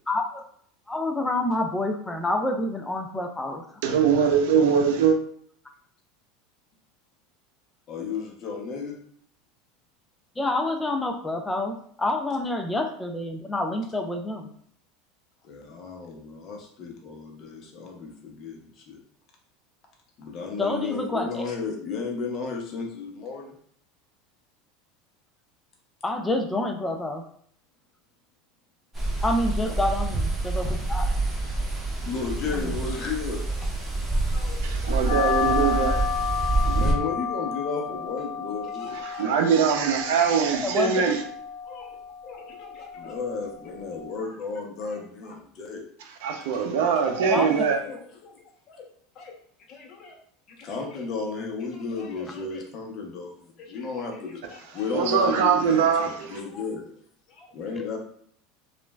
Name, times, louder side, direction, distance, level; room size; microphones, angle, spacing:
voice 1, 0.1-0.4 0.9-3.6 10.4-14.5 20.6-21.4 26.0-27.2 29.2-31.1 32.5-32.7 40.6-41.2 47.3-47.9, left 2 dB, 10° left, 0.4 m, -28 dB
voice 2, 3.8-5.2 34.6-36.0 39.0-41.2 46.2-47.8 54.9-56.3, right 6 dB, 75° right, 0.5 m, -22 dB
voice 3, 7.9-9.0 15.4-19.0 20.2-23.6 29.7-29.8 31.6-31.7 32.0-33.6 34.1-35.1 36.4-39.5 41.6-45.8 46.5-46.7 47.2-47.5 47.8-48.9 49.1-49.4 49.7-50.2 50.5-56.9 57.3-58.0, left 4 dB, 45° left, 0.8 m, -34 dB
sound 1, 28.9-36.9, right 2 dB, 10° right, 1.0 m, -27 dB
sound 2, 35.1-44.1, left 6 dB, 90° left, 0.5 m, -32 dB
3.0 x 2.4 x 2.2 m
supercardioid pair, 115°, 0 cm